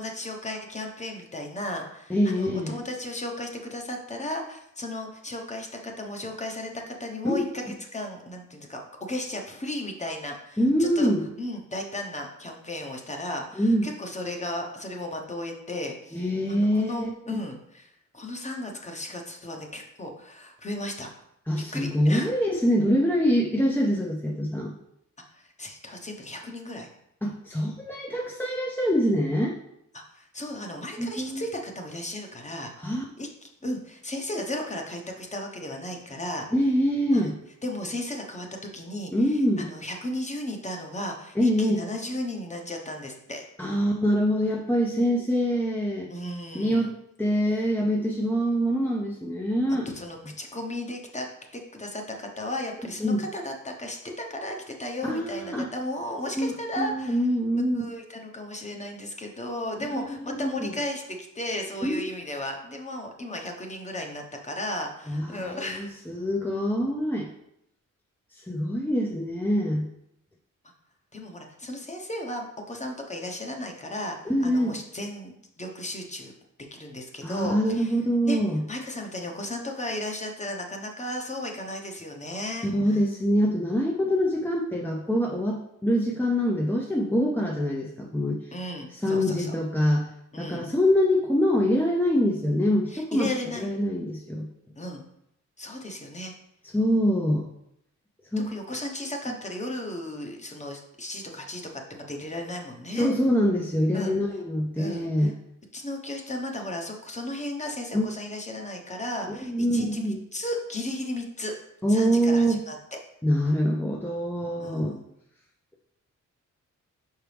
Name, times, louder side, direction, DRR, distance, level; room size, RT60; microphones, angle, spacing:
voice 1, 0.0-11.1 11.4-16.2 16.5-21.1 21.7-22.3 25.3-26.9 30.1-32.7 33.2-36.5 37.1-37.3 37.6-38.5 38.7-43.4 46.1-46.9 49.9-57.2 57.7-65.9 71.1-74.2 74.4-76.3 76.7-78.0 78.2-78.4 78.7-83.0 88.5-89.5 90.3-90.7 92.9-93.7 94.8-95.0 95.6-96.3 98.4-103.1 103.9-104.1 104.8-105.3 105.7-110.0 110.3-111.5 111.9-112.8 114.6-115.0, left 1 dB, 25° left, 2 dB, 1.1 m, -35 dB
voice 2, 2.1-2.8 7.2-7.5 10.6-11.2 13.6-13.9 16.1-17.4 21.5-24.7 27.2-29.6 31.0-31.5 32.8-33.0 36.5-37.3 39.1-39.7 41.4-41.8 43.6-46.1 46.5-46.9 47.2-49.9 53.0-53.2 55.0-55.7 56.3-57.8 59.9-60.7 61.8-62.1 65.1-67.3 68.3-69.9 74.3-74.8 77.2-78.6 82.7-88.5 88.9-90.1 90.4-94.5 96.7-97.5 98.3-98.5 99.3-99.4 102.9-105.4 107.9-108.1 109.3-110.2 111.8-112.6 113.2-114.9, equal, 5° left, -1 dB, 0.6 m, -25 dB
5.9 x 4.7 x 3.4 m, 0.77 s
cardioid pair, 100°, 30 cm